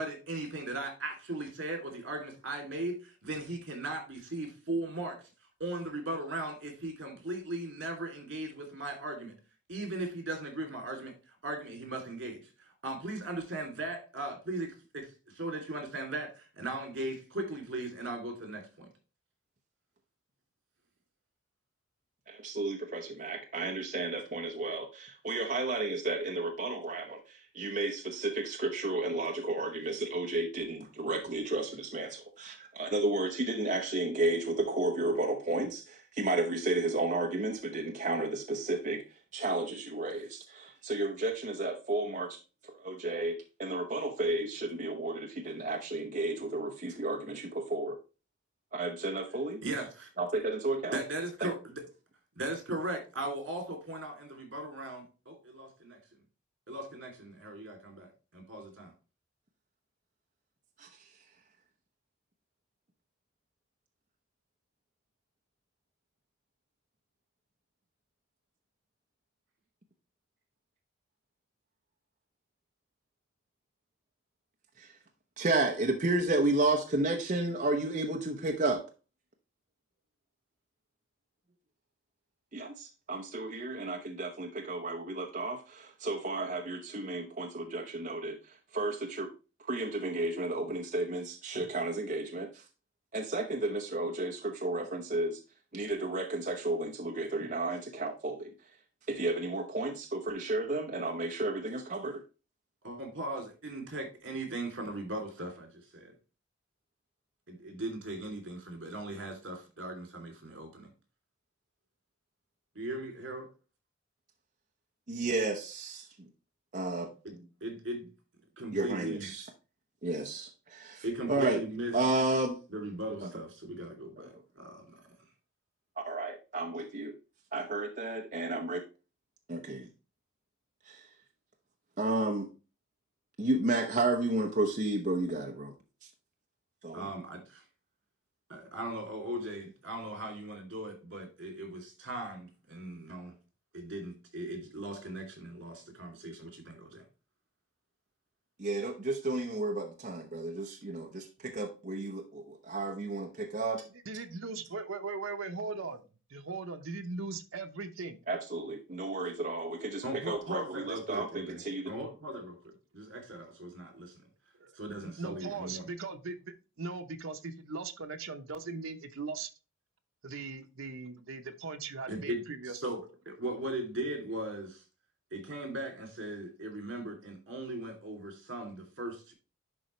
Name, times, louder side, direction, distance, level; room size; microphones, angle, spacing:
voice 1, 0.0-5.2 5.6-9.3 9.7-11.1 11.4-12.5 12.8-15.1 15.3-18.9 49.6-50.1 50.9-51.8 52.4-56.0 56.7-58.9 102.8-106.1 107.5-110.9 112.7-113.5 117.2-118.1 118.6-119.3 121.0-121.9 122.7-124.9 136.9-137.6 138.5-143.3 143.7-147.0 160.0-161.6 161.9-162.6 162.9-164.2 164.8-165.9 172.1-173.0 173.3-174.8 175.3-179.3, right 1 dB, 65° right, 2.7 m, -38 dB
voice 2, 22.3-27.2 27.5-39.0 39.3-42.4 42.8-48.0 48.7-49.6 50.2-51.0 51.4-51.5 60.8-60.9 74.8-74.9 75.4-78.8 82.5-88.4 88.7-89.3 89.7-92.5 93.1-95.4 95.7-98.5 99.1-102.2 115.1-116.1 116.7-117.1 118.7-119.5 120.0-121.6 121.9-122.6 123.2-123.3 124.2-124.3 126.0-127.1 127.5-128.8 129.5-129.9 130.9-131.0 132.0-132.5 133.4-135.7 136.8-137.1 148.6-153.8 158.3-161.9, right 2 dB, 40° right, 0.8 m, -32 dB
voice 3, 153.9-156.0 156.3-158.2 164.6-169.5 170.2-173.0, right 4 dB, 85° right, 0.8 m, -39 dB
11.0 x 3.9 x 3.1 m
head